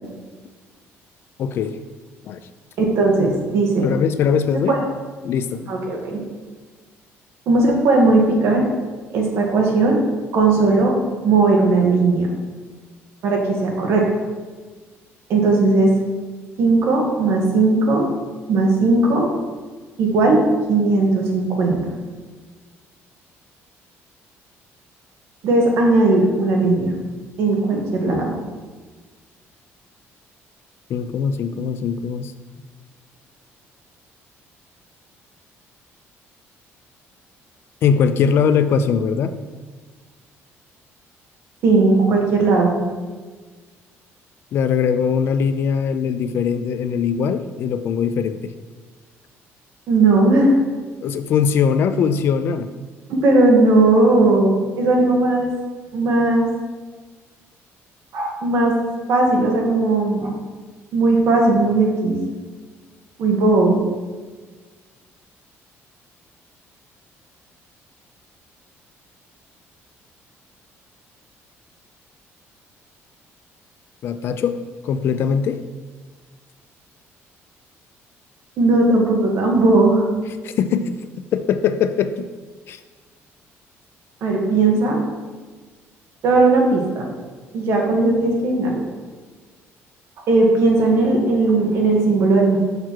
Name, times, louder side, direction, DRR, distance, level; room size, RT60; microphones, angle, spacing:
voice 1, 1.4-1.8 2.2-2.4 3.8-4.7 5.2-5.7 30.9-32.3 37.8-39.4 44.5-48.5 51.0-52.7 74.0-75.6 80.4-81.0 81.3-82.3 82.7-82.8, left 7 dB, 50° left, 10 dB, 0.4 m, -21 dB
voice 2, 2.8-3.9 4.5-4.8 5.7-6.2 7.5-8.6 9.1-10.0 10.3-10.9 11.2-12.3 13.2-14.0 15.3-15.9 16.6-18.1 18.5-19.3 20.0-20.4 20.7-21.8 25.4-26.9 27.4-28.3 41.6-42.8 49.9-50.6 53.1-55.5 55.9-56.5 58.1-58.8 59.1-60.3 60.9-62.2 63.2-63.8 78.6-80.0 84.2-85.0 86.2-87.0 87.5-88.8 90.3-92.6, right 3 dB, 60° right, 0 dB, 1.7 m, -17 dB
6.6 x 6.0 x 4.6 m, 1.4 s
cardioid pair, 160°, 5 cm